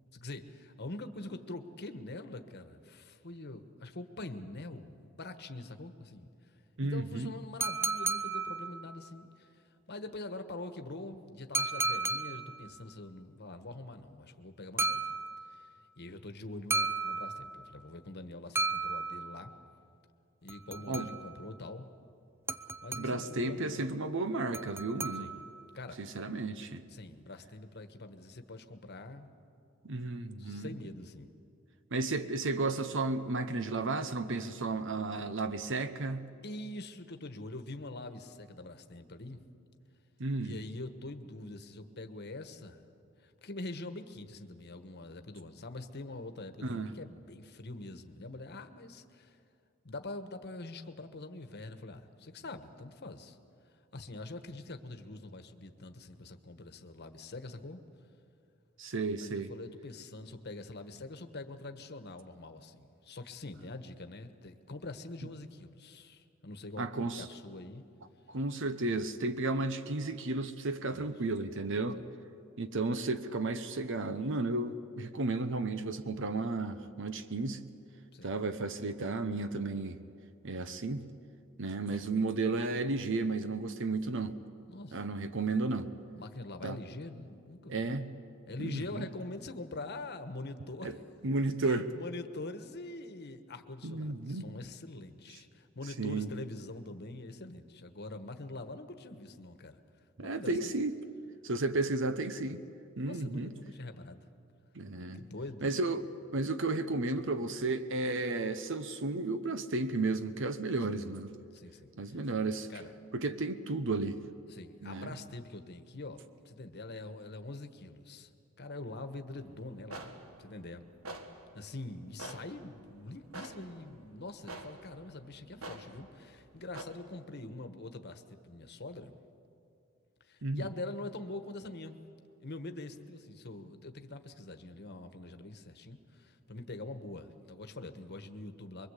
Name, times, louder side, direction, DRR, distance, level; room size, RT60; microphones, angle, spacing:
voice 1, 0.1-6.5 6.8-15.1 15.5-15.7 16.0-19.5 20.4-21.9 22.8-23.8 25.1-25.5 25.7-26.0 26.9-29.3 30.4-31.3 36.4-39.4 40.4-42.8 43.2-49.4 49.8-53.4 53.9-57.8 59.2-67.8 70.9-71.1 71.9-72.1 78.1-78.4 81.9-82.1 84.7-85.1 86.2-87.9 88.5-91.0 91.4-99.8 100.2-100.7 103.0-104.2 105.1-105.7 111.5-112.2 112.7-112.9 114.5-118.3 118.6-120.1 120.4-120.8 121.5-129.1 130.2-132.0 132.4-138.9, left 2 dB, 50° left, 8 dB, 1.4 m, -44 dB
voice 2, 6.8-7.3 20.9-21.1 22.9-25.3 26.0-26.8 29.8-30.7 31.9-36.3 40.2-40.6 46.6-46.9 58.8-59.5 66.8-67.2 68.3-72.0 72.6-77.6 78.2-80.0 80.4-81.1 81.6-84.3 84.9-85.9 86.6-86.8 87.7-88.1 88.6-89.0 90.8-90.9 91.2-91.9 93.8-94.5 96.0-96.3 100.2-101.0 101.4-102.6 103.0-103.5 104.7-105.2 105.6-106.1 106.3-111.3 112.0-112.7 113.1-114.2 114.8-115.1 130.4-130.7, right 3 dB, 60° right, 11 dB, 1.0 m, -33 dB
sound 1, 7.6-9.1 11.5-12.7 14.8-15.7 16.7-17.7 18.6-19.6 20.5-21.4 22.5-23.4 24.5-25.6, right 3 dB, 10° right, 0.6 m, -34 dB
sound 2, 119.4-126.8, right 2 dB, 85° right, 1.9 m, -48 dB
24.5 x 23.0 x 8.2 m, 2.6 s
head